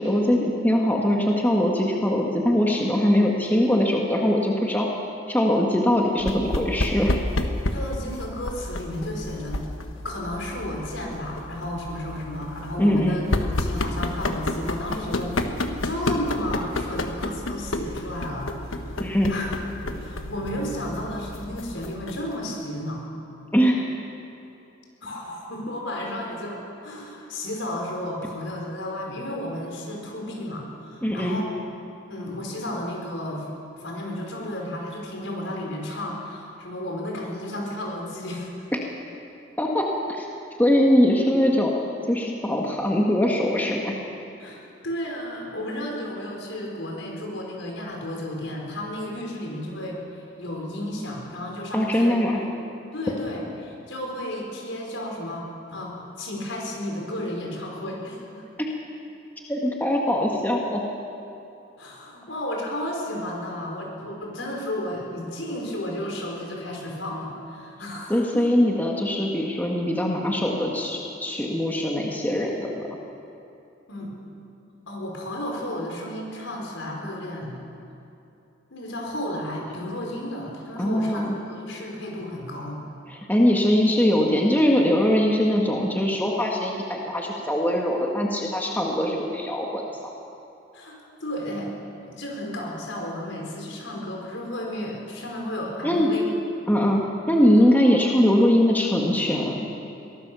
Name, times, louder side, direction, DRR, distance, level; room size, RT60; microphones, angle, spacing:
voice 1, 0.0-4.9 5.3-7.1 12.8-13.2 19.0-19.3 23.5-23.8 31.0-31.4 39.6-40.3 40.6-41.7 42.1-43.9 51.7-52.4 59.5-60.8 68.1-72.9 80.8-81.4 83.1-89.9 95.8-96.1 96.7-99.7, equal, 10° left, -1 dB, 1.7 m, -22 dB
sound 1, 6.2-22.3, left 1 dB, 90° left, 1.4 m, -30 dB
voice 2, 7.7-9.7 10.0-19.5 19.8-23.0 25.0-31.4 32.1-33.5 33.8-38.5 44.4-50.0 50.4-52.2 52.9-58.4 61.8-68.5 73.9-74.1 74.9-77.6 78.7-82.8 90.7-91.8 92.0-96.2, left 1 dB, 70° left, 0 dB, 5.2 m, -33 dB
23.0 x 18.0 x 7.0 m, 2.7 s
head